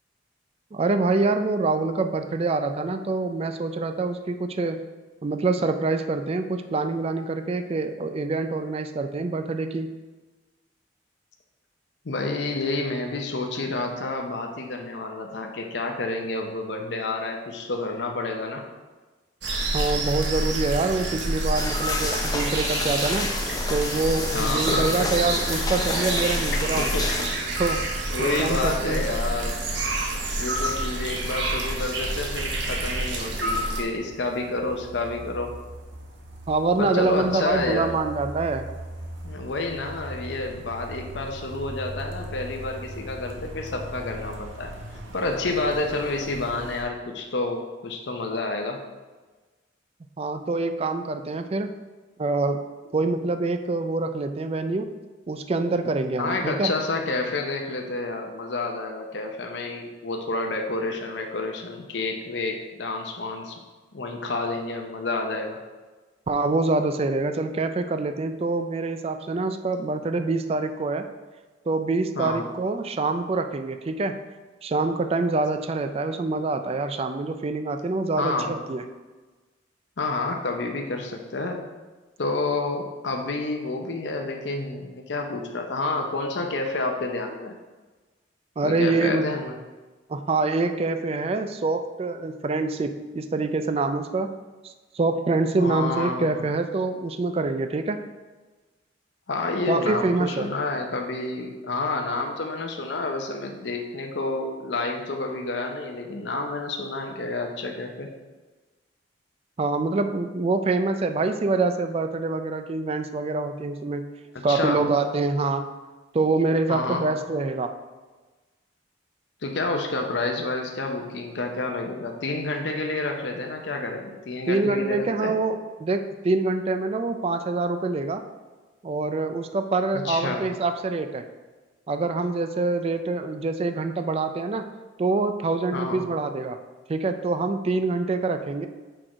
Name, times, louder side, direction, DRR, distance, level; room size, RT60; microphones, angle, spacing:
voice 1, 0.7-4.8 5.2-9.9 19.7-23.4 23.7-26.8 27.6-27.9 28.2-29.0 36.5-38.7 50.2-51.7 52.2-52.6 52.9-54.9 55.3-56.7 66.3-71.0 71.7-74.2 74.6-78.8 88.6-89.3 90.1-94.3 94.6-98.0 99.7-100.5 109.6-114.1 114.4-115.6 116.1-117.7 124.5-128.2 128.8-131.2 131.9-134.6 135.0-136.6 136.9-138.7, right 3 dB, 30° right, 8 dB, 0.3 m, -25 dB
voice 2, 12.0-18.6 24.3-25.1 26.8-27.3 28.1-29.6 30.4-35.5 36.8-37.9 39.2-48.8 56.2-63.6 63.9-65.6 72.1-72.5 78.2-78.5 80.0-81.6 82.2-87.6 88.6-89.5 95.6-96.5 99.3-108.1 114.5-114.8 116.7-117.0 119.4-125.3 129.9-130.4 135.7-136.0, left 3 dB, 65° left, 3 dB, 0.7 m, -29 dB
sound 1, 19.4-33.8, right 1 dB, 65° right, 1.1 m, -28 dB
sound 2, 21.5-27.3, left 3 dB, 20° left, 0.5 m, -30 dB
sound 3, 30.7-46.8, right 1 dB, 85° right, 1.1 m, -40 dB
6.3 x 4.5 x 4.9 m, 1.3 s
head